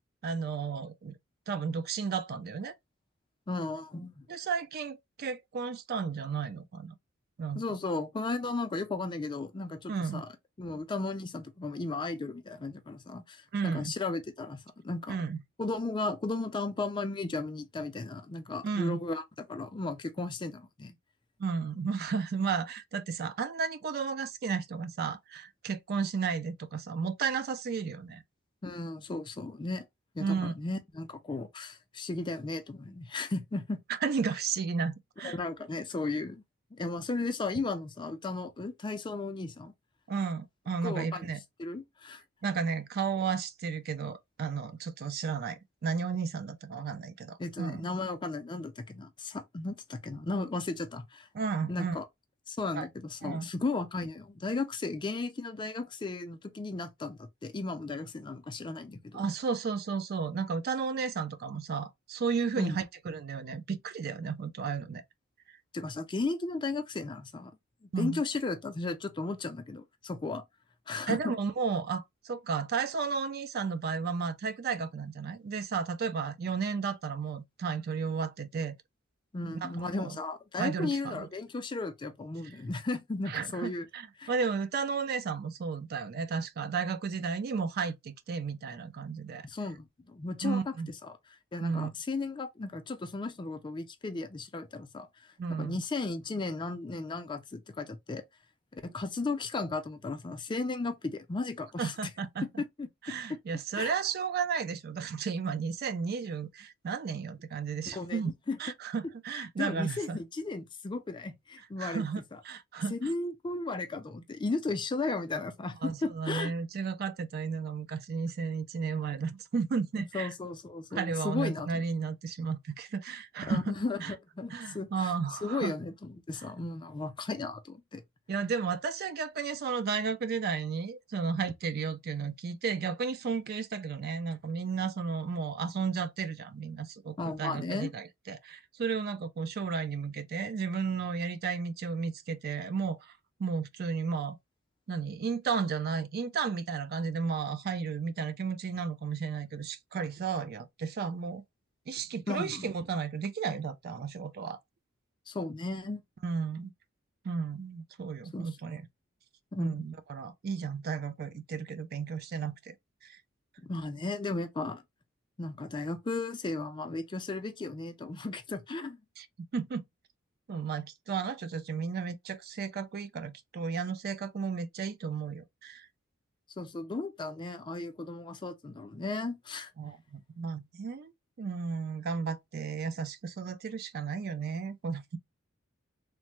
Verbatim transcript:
あの、多分独身だったんだよね。うん。で、最近結婚したんじゃないのかな。なんか。そうそう。この間なんかよくわかんないけど、なんかちょうん、っとさ、もう歌のお兄さんとかが今アイドルみたいな感じだからさ、なんかうん、調べてたらさ、なんかうん、子供が、子供とアンパンマンミュージアムに行ったみたいな、なんかブロうん、グがあったから、まあ結婚してんだろうね。うん。まあ、だってさ、あんなに子供が好きな人がさ、結婚しないでとかさ、もったいなさすぎるよね。うん、そうそうね。いや、だからうん。ね、なんかこう、不思議だよね、と思うよね。何が不思議なの？なんかね、そういう。いや、まあそれでさ、今のさ、歌の、ん体操のお兄さんうん。あ、なんかのわかんない知いるね。ってる？なんかね、顔は知ってるけど、あの、ちょっと知らない。何お兄さんだったかわかんないけど。えっとね、うん。名前わかんない。なんだったっけな。さ、なんだったっけな。な、忘れちゃった。うん、うん。なんか、そうなんだあ、けどさ、うん。すごい若いのよ。大学生、現役の大学生の時になったんだって。今も大学生なのか知らないんだけど。あ、そうそうそうそう。なんか歌のお姉さんとかもさ、そういう風うん。に入ってくるんだよね。びっくりだよね、本当ああいうのね。てかさ、現役の大学生ならさ、勉うん。強しろよって私はちょっと思っちゃうんだけど、そこは。え、でももう、あ、そっか、体操のお兄さんの場合は、まあ、体育大学なんじゃないでさ、例えばよねんだったらもう単位取り終わってて、うん。なんかもう、まあでもさ、大アイド学にいるならル期間。勉強しろよってやっぱ思うんだよね。なんかそういう。まあでも歌のお姉さんもそうだよね。確か、大学時代にもう入ってきて、みたいな感じで。そうなんだ。むっちゃうん、若くてさ、いやなんかうん、生年が、なんかちょっとその人のことをウィキペディアで調べたらさ、なんかうん。にせんいちねん何年何月って書いてあって、え、活動期間かと思ったらさ、生年月日で、マジかと思って。いや、そりゃしょうがないでしょ。だって今にせんにじゅう何年よって感じでしょ。ごねん。でもだからさ、にせんいちねんってすごくない？生まれってさ、せんねんご生まれかと思って、犬と一緒だよみたいなさ。あ、そうだね。うちが飼ってた犬が昔にせんいちねん生まれだと思うね。そうそうそうそう、彼はお亡くすごいなと思って。なりになってしまったけど。す、すごいよああ。ねと思ってさ、もうなんか若いなと思って。いや、でも私は逆にその大学時代にその入ってるよっていうのを聞いて逆に尊敬したけどね。なんかみんなそのもう遊んじゃってるじゃん。みんなすごくあ、大学時まあね。代って。それをなんかこう将来に向けて自分のやりたい道を見つけて、もう、もう普通にまあ、何インターンじゃない、インターンみたいな感じでまあ入るみたいな気持ちになるのかもしれないけど、しっかりさ、やってさ、もう意識、プロ意識まあ、持たないとできないよ。だってあの仕事は。そうね。うん。うん。そうよ、そうそ本当に。う。ううん。ん。だから、いいじゃん。大学行ってるけど勉強してなくて。まあね、でもやっぱ、なんか大学生はまあ勉強するべきよねと思うけど。うん、まあ、きっとあの人たちみんなめっちゃ性格いいから、きっと親の性格もめっちゃいいと思うよ。そうそう、どうやったらね、ああいう子供が育つんだろうね。うん、まあね。うん、頑張って優しく育てるしかないよね。子供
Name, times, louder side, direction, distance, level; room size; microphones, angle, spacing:
voice 1, 0.2-1.2 1.5-2.7 4.3-6.9 7.4-7.6 9.9-10.2 13.5-13.9 15.1-15.4 18.6-19.0 21.4-28.2 30.2-30.5 33.9-35.4 40.1-41.4 42.4-47.8 51.3-52.0 52.7-52.9 53.2-53.5 59.1-65.0 67.9-68.2 71.1-78.8 79.4-79.7 80.0-80.1 80.6-81.3 83.3-89.5 90.4-90.9 91.6-91.9 95.4-95.8 101.8-102.4 103.0-108.3 108.6-110.2 111.8-113.1 115.8-120.3 120.9-123.7 124.0-124.1 124.5-125.7 128.3-143.1 143.4-144.4 144.9-151.4 151.9-154.6 156.2-156.7 157.2-158.8 159.6-162.8 163.0-163.2 169.2-169.3 169.5-169.8 170.5-175.9 179.8-181.1 181.4-185.2, right 5 dB, 50° right, 0.4 m, -33 dB
voice 2, 3.5-4.2 7.5-10.3 10.6-15.2 15.6-21.0 28.6-29.9 30.1-33.8 35.2-36.4 36.7-39.7 40.8-41.2 41.6-42.2 47.4-51.3 51.7-52.0 52.5-59.2 62.6-62.8 65.7-67.5 67.8-70.4 70.9-71.3 79.3-83.9 84.2-84.4 89.4-91.2 91.5-95.1 95.5-98.2 98.7-102.1 102.4-102.9 103.8-103.9 107.9-108.6 109.4-112.4 112.9-116.5 120.1-121.9 123.5-125.1 125.4-128.0 137.2-137.9 152.3-152.7 155.3-156.0 158.3-158.5 159.5-159.9 163.6-164.8 165.4-169.0 176.6-179.7, left 3 dB, 25° left, 0.4 m, -35 dB
3.2 x 2.1 x 2.9 m
head